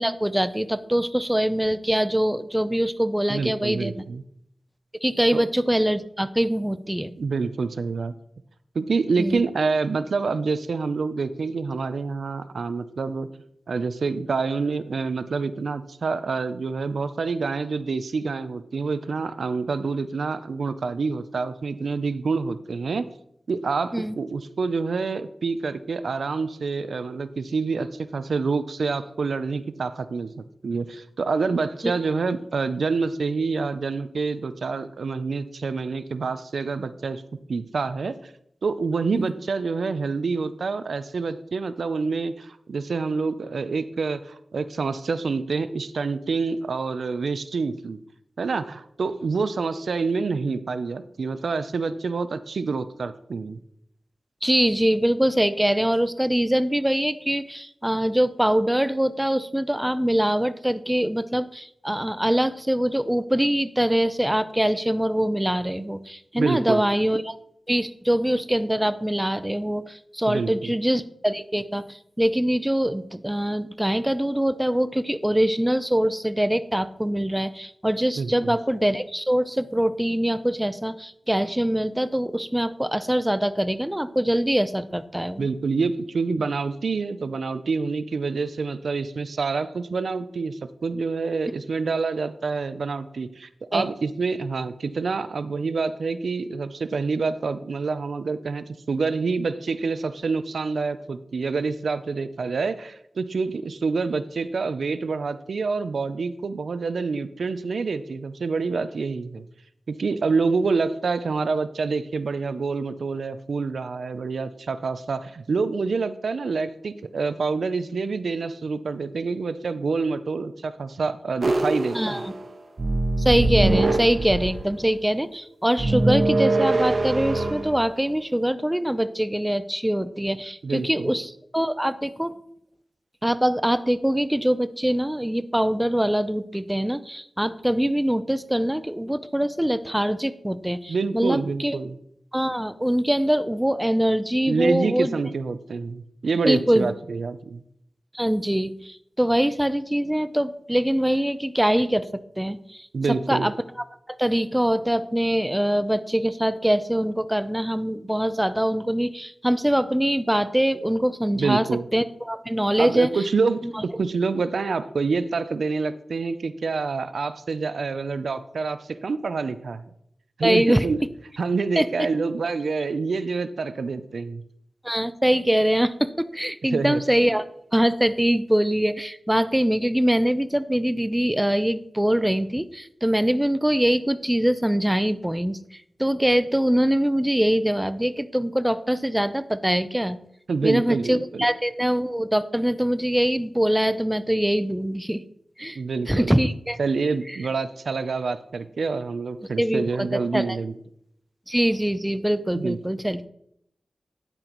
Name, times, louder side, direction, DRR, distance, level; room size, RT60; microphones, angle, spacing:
voice 1, 0.0-4.0 5.0-7.1 9.2-9.4 23.9-24.2 39.1-39.3 54.4-67.4 67.7-85.5 93.7-93.9 121.9-122.3 123.2-132.3 133.2-141.8 142.3-145.2 146.4-146.9 148.1-152.1 152.4-152.9 153.3-153.5 154.2-161.7 161.9-163.1 163.6-163.8 170.4-170.9 171.8-171.9 174.8-177.5 177.7-190.2 190.6-195.2 195.6-195.8 196.1-196.8 197.3-197.4 199.6-200.6 201.5-203.2, equal, 10° right, 12 dB, 0.5 m, -23 dB
voice 2, 3.3-4.2 5.3-5.4 7.2-8.1 8.7-13.3 13.7-23.1 23.5-37.2 37.5-38.1 38.6-48.0 48.4-53.6 66.3-66.8 70.3-70.7 78.2-78.5 85.4-109.4 109.9-122.2 130.6-131.1 140.9-142.0 144.5-147.6 152.9-153.5 161.4-161.9 162.8-163.7 164.0-169.8 170.4-171.0 171.4-174.4 176.7-177.0 190.5-191.5 195.8-196.4 196.8-200.7 202.5-202.8, right 4 dB, 85° right, 12 dB, 0.5 m, -27 dB
sound 1, 121.4-122.5 122.8-124.7 125.8-127.8, right 2 dB, 60° right, 1.1 m, -23 dB
9.9 x 8.7 x 3.0 m, 0.72 s
cardioid pair, 55°, 0 cm